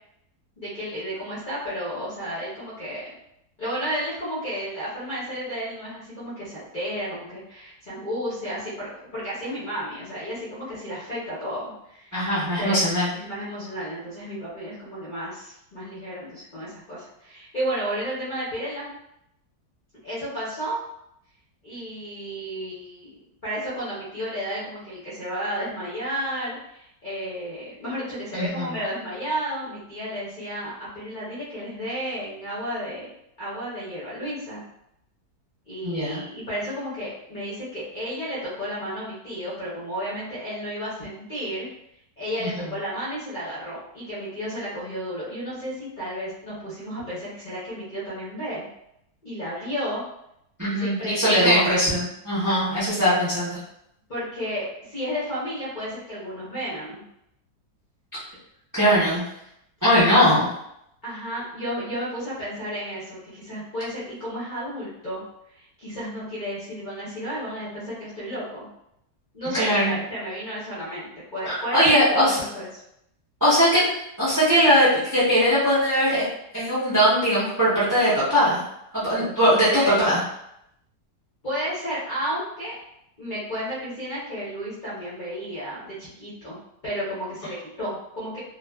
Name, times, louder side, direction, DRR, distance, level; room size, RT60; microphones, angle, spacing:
voice 1, 0.6-3.1 3.6-12.2 12.6-12.8 13.1-18.9 20.0-20.8 21.6-33.1 33.4-34.6 35.7-41.7 42.2-48.7 49.2-50.0 50.7-51.8 54.1-57.0 61.0-65.2 65.5-68.7 69.3-72.8 79.6-80.1 81.4-82.8 83.2-86.6 86.8-88.4, equal, 40° left, -10 dB, 0.7 m, -32 dB
voice 2, 12.1-13.1 28.3-28.8 35.8-36.2 42.4-42.5 50.6-53.6 58.7-59.2 59.8-60.5 69.5-69.9 71.7-72.4 73.4-73.8 74.2-76.3 76.5-78.6 78.9-80.2, equal, 25° right, -11 dB, 0.4 m, -20 dB
2.4 x 2.4 x 2.2 m, 0.78 s
omnidirectional pair, 1.7 m